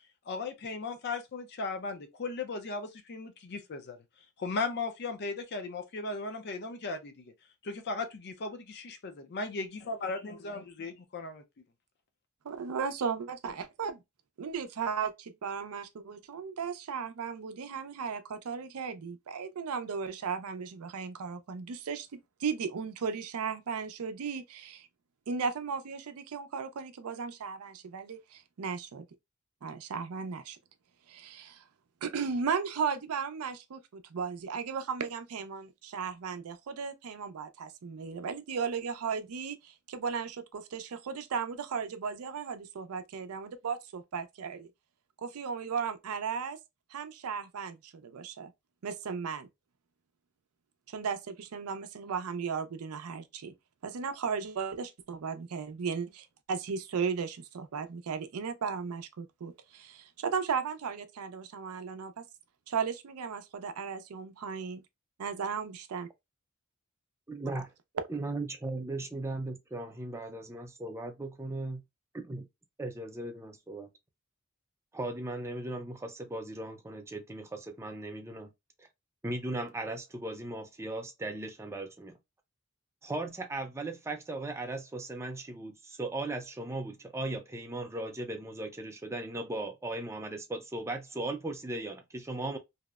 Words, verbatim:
آقای پیمان فرض کنید شهرونده، کل بازی حواسش به این بود که گیف بذاره. خب من مافیام پیدا کردی، مافیا بعد منم پیدا می‌کردی دیگه. تو که فقط تو گیفا بودی که شش بذاری. من یه گیفم قرار نمیذارم روز یک میکنمت بیرون. من صحبت کنم. میدونی فقط چی برام مشکوک بود؟ چون دست شهروند بودی همین حرکات‌ها رو کردی. بعید میدونم دوباره شهروند بشی بخوای این کارو کنی. دوست داشتی دیدی اونطوری شهروند شدی، این دفعه مافیا شدی که اون کارو کنی که بازم شهروند شی، ولی نشدی. آره شهروند نشدی. من هادی برام مشکوک بود تو بازی. اگه بخوام بگم پیمان شهرونده، خود پیمان باید تصمیم بگیره، ولی دیالوگ هادی که بلند شد گفتش که خودش در مورد خارج بازی آقای هادی صحبت کردی، در مورد بات صحبت کردی، گفتی امیدوارم عرض هم شهروند شده باشه مثل من، چون دست پیش نمیدونم مثل با هم یار بودین و هر چی. پس اینم خارج بازی داشت صحبت می‌کردی، یعنی از هیستوری داشت صحبت می‌کردی. اینت برام مشکوک بود. شاید هم شرفن تارگت کرده باشم الان، پس چالش میگم از خود عرضی اون پایین، نظرم بیشتر. نه من چالش میدم به شاهین بعد از من صحبت بکنه. اجازه بدید من صحبت کنم. هادی من نمیدونم میخواسته بازی ران کنه، جدی میخواست، من نمیدونم. میدونم عرض تو بازی مافیاست، دلیلش هم براتون میاد. پارت اول فکت آقای عرض واسه من چی بود؟ سوال از شما بود که آیا پیمان راجع به مذاکره شدن اینا با آقای محمد اثبات صحبت سوال پرسیده یا نه، که شما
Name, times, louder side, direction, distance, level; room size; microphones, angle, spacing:
voice 1, 0.3-4.0 4.4-7.3 7.6-11.4, left 3 dB, 50° left, 0.5 m, -37 dB
voice 2, 12.4-14.0 14.4-24.9 25.3-29.1 29.6-30.6 31.1-31.6 32.0-44.7 45.2-46.6 46.9-48.5 48.8-49.5 50.9-53.5 53.8-62.2 62.7-64.8 65.2-66.1, right 6 dB, 85° right, 0.5 m, -36 dB
voice 3, 67.3-67.7 68.1-71.8 72.1-72.5 72.8-73.9 74.9-78.5 79.2-82.1 83.0-92.6, right 2 dB, 15° right, 0.4 m, -37 dB
2.7 x 2.0 x 2.2 m
head